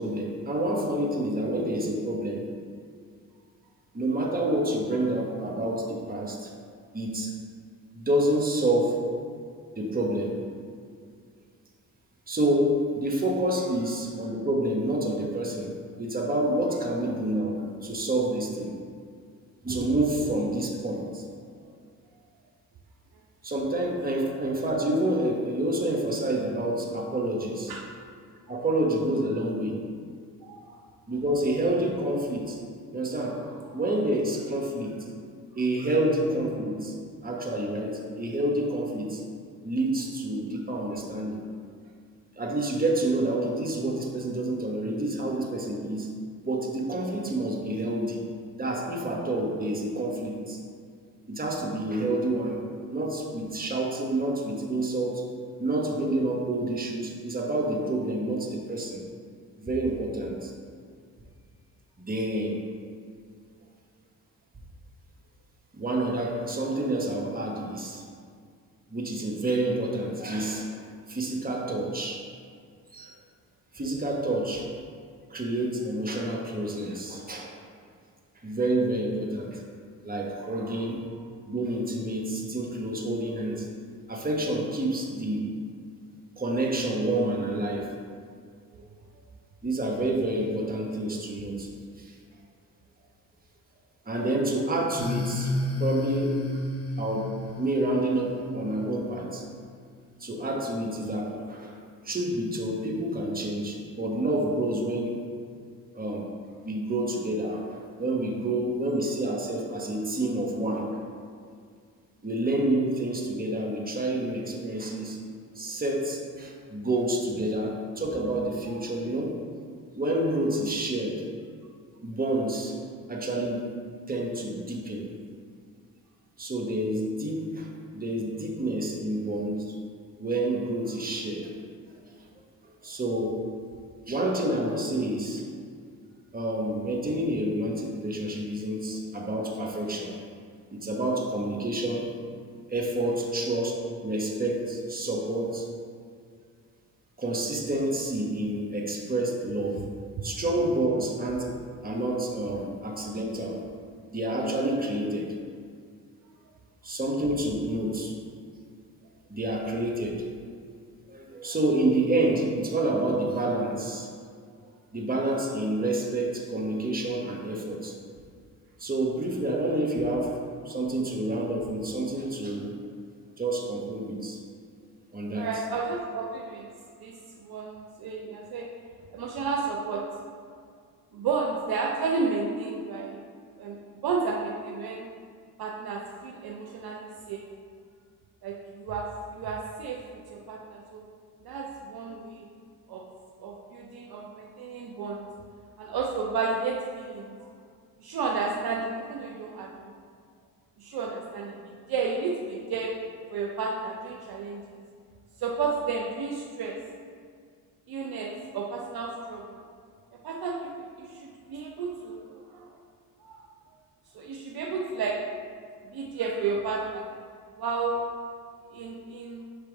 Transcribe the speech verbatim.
problem. And one funny thing is that when there is a problem, no matter what you bring up about the past, it doesn't solve the problem. So the focus is on the problem, not on the person. It's about what can we do now to solve this thing, to move from this point. Sometimes, in in fact, you, even, you also emphasize about apologies. Apology goes a long way because a healthy conflict, you understand, when there is conflict, a healthy conflict, actually, right, a healthy conflict leads to deeper understanding. At least you get to know that okay, this is what this person doesn't tolerate, this is how this person is. But the conflict must be healthy. That's if at all there is a conflict. It has to be a healthy one, not with shouting, not with insult, not bringing up old issues. It's about the problem, not the person. Very important. Then one other something else I'll add is, which is very important, is physical touch. Physical touch creates emotional closeness. Very, very important. Like hugging, being intimate, sitting close, holding hands. Affection keeps the connection warm and alive. These are very, very important things to note. And then to add to it, probably I'll me rounding up on my own part. To add to it is that truth be told, people can change, but love grows when um, we grow together. When we grow, when we see ourselves as a team of one, we learn new things together, we try new experiences, set goals together, talk about the future. You know, when growth is shared, bonds actually tend to deepen. So there is deep, there is deepness in bonds when growth is shared. So one thing I must say is um, maintaining a romantic relationship isn't about perfection. It's about communication, effort, trust, respect, support, consistency in expressed love. Strong bonds aren't, are not um, accidental. They are actually created. Something to note. They are created. So in the end, it's all about the balance. The balance in respect, communication, and effort. So briefly, I don't know if you have something to round off with, something to just conclude with on All right, that. I'll just conclude with this one. Say, you know, say emotional support bonds. They're actually maintained by um, bonds are maintained when partners feel emotionally safe. Like you are f- you are safe with your partner. So that's one way of of building of maintaining bonds, and also validate feelings. You should understand it even though you don't agree. You should understand it. Be there. You need to be there for your partner during challenges. Support them during stress, illness, or personal struggle. Your partner, you, you should be able to. So you should be able to like be there for your partner while in in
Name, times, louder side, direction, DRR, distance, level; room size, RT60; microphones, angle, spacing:
voice 1, 0.0-2.4 3.9-6.5 6.9-7.3 7.9-9.0 9.7-10.3 12.3-15.7 16.0-18.7 19.6-21.2 21.6-21.7 23.4-27.7 28.5-29.8 31.1-32.6 32.9-33.4 33.7-35.0 35.5-36.9 37.2-39.2 39.6-41.4 42.4-46.1 46.4-48.2 48.6-50.6 51.3-52.6 52.9-55.2 55.6-59.0 59.6-60.5 62.0-62.6 65.7-68.0 68.9-70.8 71.1-72.2 72.9-73.1 73.7-74.7 75.3-77.5 78.4-79.6 80.0-81.0 81.5-83.7 84.1-85.5 86.4-87.9 88.7-88.8 89.6-91.7 92.0-92.2 94.0-96.4 97.0-99.4 100.2-101.8 102.0-105.2 105.9-106.3 106.6-111.0 112.2-115.2 115.5-119.4 120.0-121.2 122.0-122.7 123.1-123.7 124.1-125.1 126.4-129.8 130.2-131.5 132.1-132.2 132.6-133.4 134.1-135.4 136.3-140.1 140.7-142.1 142.7-145.6 147.2-149.8 150.2-151.5 151.8-153.6 154.1-155.3 156.8-158.1 159.3-160.2 161.1-164.1 164.9-167.9 168.8-170.4 170.6-172.8 173.4-174.4 175.1-175.5, right 1 dB, 20° right, -1 dB, 1.2 m, -28 dB
voice 2, 30.4-30.8 31.1-31.2 80.4-80.8 118.7-118.8 175.3-176.7 177.0-178.7 179.1-180.0 181.1-183.2 183.6-185.1 185.6-187.4 188.4-189.1 189.3-191.1 191.4-192.5 192.9-193.0 193.4-195.3 195.8-197.4 198.0-199.9 200.8-202.9 203.3-204.8 205.4-206.7 207.9-209.4 210.2-212.2 212.5-212.7 213.2-213.4 214.1-215.3 215.9-217.1 217.6-218.0 218.7-219.4, right 4 dB, 55° right, -1 dB, 0.7 m, -32 dB
sound 1, 95.0-99.5, left 1 dB, 30° left, 0.9 m, -32 dB
6.1 x 3.4 x 4.6 m, 2.1 s
hypercardioid pair, 50°, 45 cm